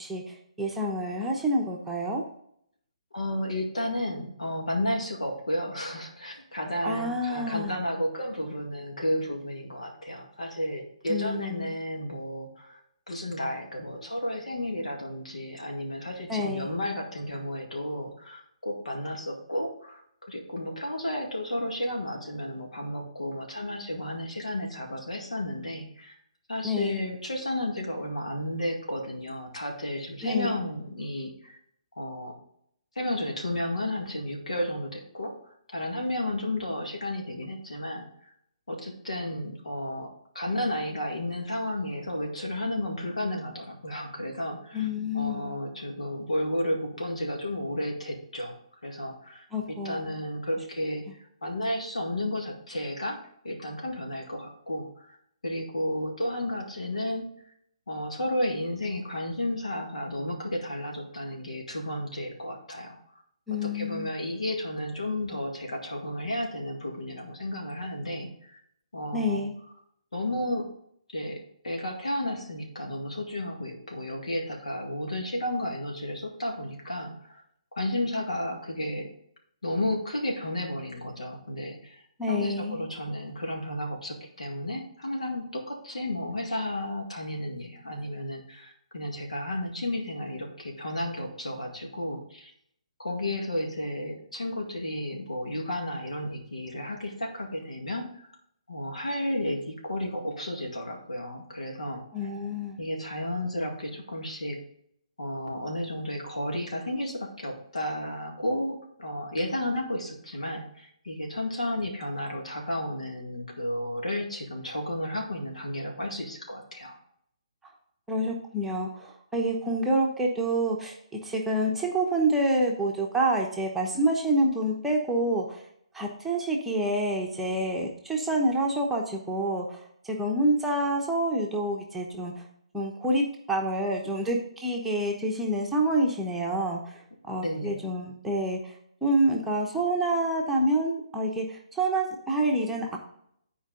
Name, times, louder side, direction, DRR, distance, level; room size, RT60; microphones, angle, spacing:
voice 1, 0.0-2.2 6.8-7.8 11.1-11.8 16.3-16.7 26.6-27.0 30.2-30.5 44.7-45.6 49.5-50.1 63.5-64.1 69.1-69.5 82.2-82.8 102.1-102.8 118.1-120.9 121.2-125.6 125.9-132.3 132.7-137.0 137.3-138.6 139.0-143.0, right 1 dB, 5° right, -1 dB, 1.0 m, -27 dB
voice 2, 3.1-12.8 13.1-20.0 20.3-26.1 26.5-31.6 32.0-32.3 33.0-35.3 35.7-38.1 38.7-44.9 45.1-48.5 48.8-51.0 51.4-53.2 53.4-55.2 55.4-57.2 57.9-63.0 63.6-68.6 68.9-69.4 70.1-70.6 71.1-77.4 77.7-79.1 79.6-92.5 93.0-98.0 98.7-102.0 102.8-104.6 105.2-117.0 137.4-137.8, left 1 dB, 80° left, 1 dB, 2.0 m, -32 dB
10.0 x 4.6 x 3.8 m, 0.69 s
figure-of-eight pair, 140°, 3 cm